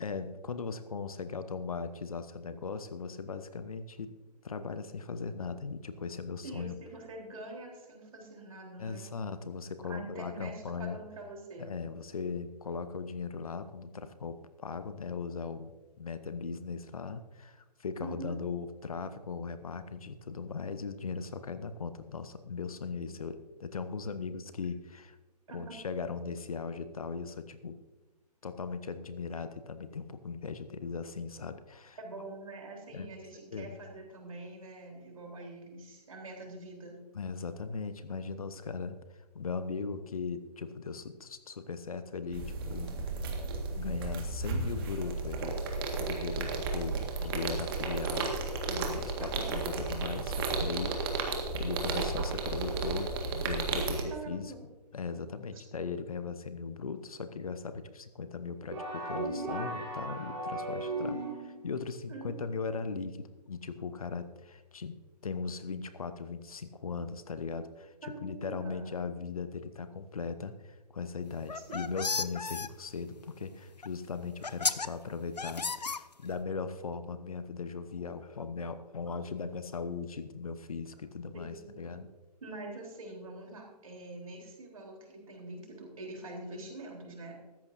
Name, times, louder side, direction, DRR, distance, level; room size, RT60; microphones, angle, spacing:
voice 1, 0.0-4.1 4.4-6.7 8.8-11.0 11.6-25.2 25.5-27.8 28.4-32.0 32.9-33.1 33.5-33.8 37.1-39.0 39.3-43.2 43.7-48.3 48.7-54.5 54.9-65.0 65.2-67.9 68.2-82.1, left 5 dB, 60° left, 11 dB, 1.0 m, -38 dB
voice 2, 6.4-9.1 9.9-11.7 18.0-18.4 23.0-23.2 25.5-25.8 32.0-37.0 49.2-49.5 54.1-54.6 62.1-62.4 68.0-69.0 71.7-71.8 81.3-81.7 82.4-87.4, right 2 dB, 55° right, 0 dB, 3.9 m, -45 dB
sound 1, 42.3-54.0, right 4 dB, 35° right, 1.8 m, -33 dB
sound 2, 58.7-61.6, right 2 dB, 15° right, 4.0 m, -36 dB
sound 3, 71.4-72.7 73.8-73.9 74.4-74.9 75.4-76.4, left 4 dB, 80° left, 0.6 m, -33 dB
15.5 x 13.5 x 2.7 m, 1.2 s
figure-of-eight pair, 130°, 21 cm